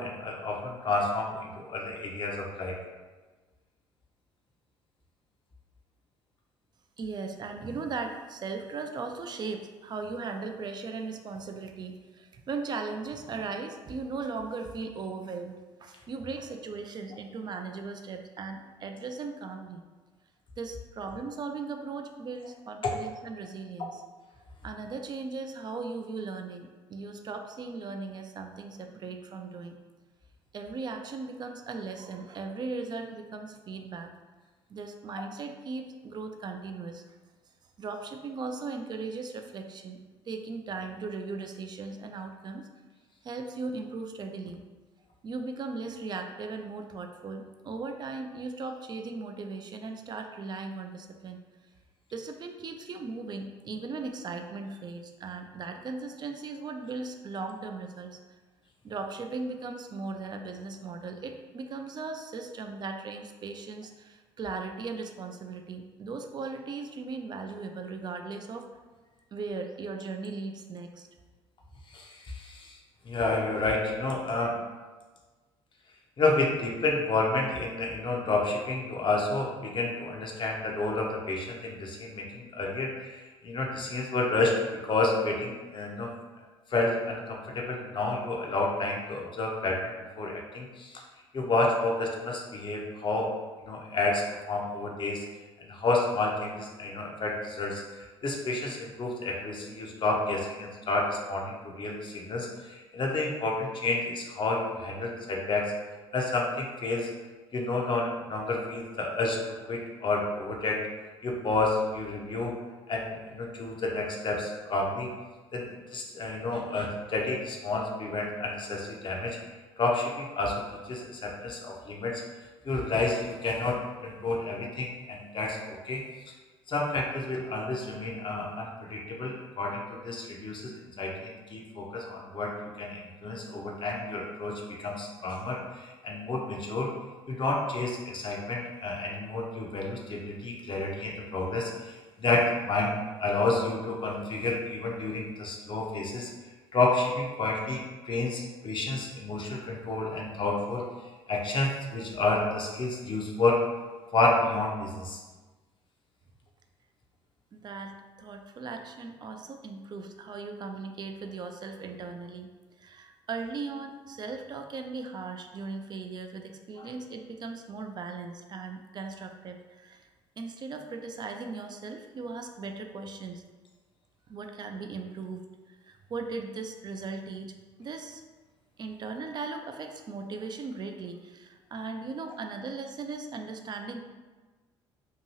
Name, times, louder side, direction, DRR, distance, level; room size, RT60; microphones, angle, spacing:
voice 1, 0.0-2.7 71.9-72.8 73.0-74.6 76.2-84.5 84.8-86.1 86.7-91.0 91.3-93.3 93.6-95.2 95.6-97.8 98.2-105.7 106.1-107.1 107.5-109.4 109.7-110.8 111.2-112.5 112.9-115.1 115.5-115.7 115.9-119.4 119.8-122.2 122.6-126.0 126.7-136.9 137.3-146.3 146.7-150.9 151.3-153.7 154.1-155.2 166.8-166.9, left 2 dB, 35° left, 0 dB, 0.6 m, -30 dB
voice 2, 7.0-19.8 20.6-24.0 24.6-29.8 30.5-34.1 34.7-37.2 37.8-40.0 40.3-42.7 43.2-44.6 45.2-51.4 52.1-58.2 58.8-68.7 69.3-71.1 157.5-162.5 162.8-170.1 170.4-173.4 174.3-177.5 177.8-178.2 178.8-184.0, right 4 dB, 30° right, 6 dB, 0.3 m, -38 dB
2.8 x 2.6 x 2.9 m, 1.3 s
figure-of-eight pair, 50°, 14 cm